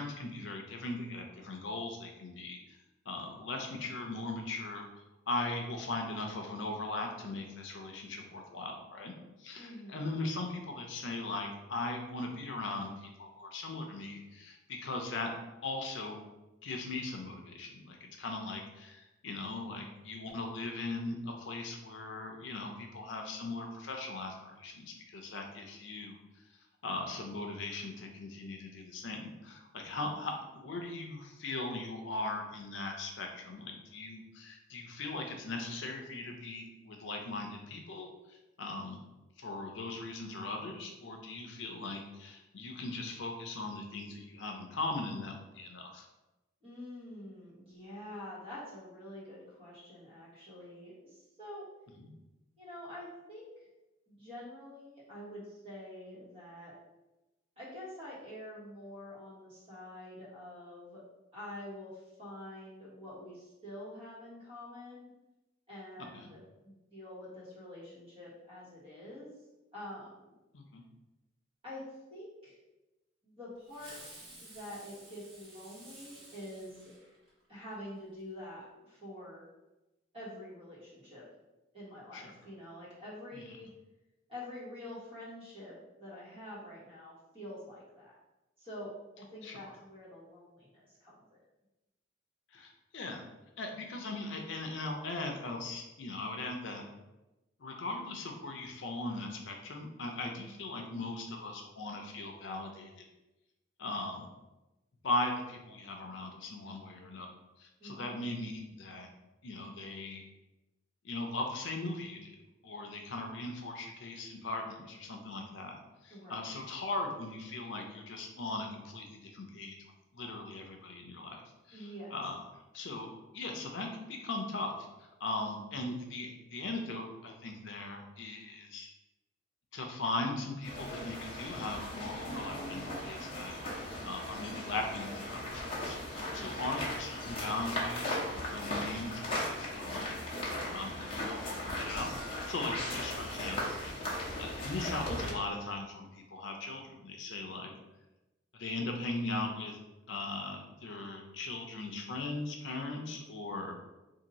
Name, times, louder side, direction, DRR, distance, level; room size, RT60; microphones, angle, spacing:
voice 1, 0.0-2.6 3.1-4.8 5.3-9.1 9.4-15.3 15.6-16.2 16.6-24.9 25.1-26.2 26.8-38.1 38.6-39.0 39.4-46.1 52.0-52.1 66.1-66.3 70.5-70.8 82.1-82.2 83.3-83.5 89.4-89.6 92.5-93.2 93.6-96.8 97.6-103.0 103.8-104.3 105.0-107.3 107.6-108.5 108.8-109.1 109.4-110.2 111.0-112.4 112.6-115.8 116.0-119.8 120.1-121.4 121.7-122.4 122.7-123.1 123.3-124.8 125.2-128.9 129.7-133.6 134.1-140.2 140.7-143.9 144.4-147.7 148.5-149.8 150.1-153.7, left 2 dB, 75° left, 3 dB, 0.6 m, -39 dB
voice 2, 9.6-10.1 30.0-30.3 46.6-51.7 52.6-53.7 54.1-56.7 57.6-61.0 61.3-65.1 65.7-69.3 69.7-70.4 71.6-72.6 73.2-76.9 77.5-79.5 80.1-81.2 81.7-83.7 84.3-88.2 88.6-88.9 89.2-91.2 107.8-108.1 116.1-116.4 121.7-122.1 136.3-136.8, left 1 dB, 30° right, -7 dB, 1.4 m, -47 dB
Fireworks, 73.7-77.6, right 1 dB, 55° right, 1.4 m, -53 dB
sound 1, 130.6-145.3, left 1 dB, 30° left, 0.8 m, -38 dB
2.8 x 2.6 x 4.0 m, 1.0 s
head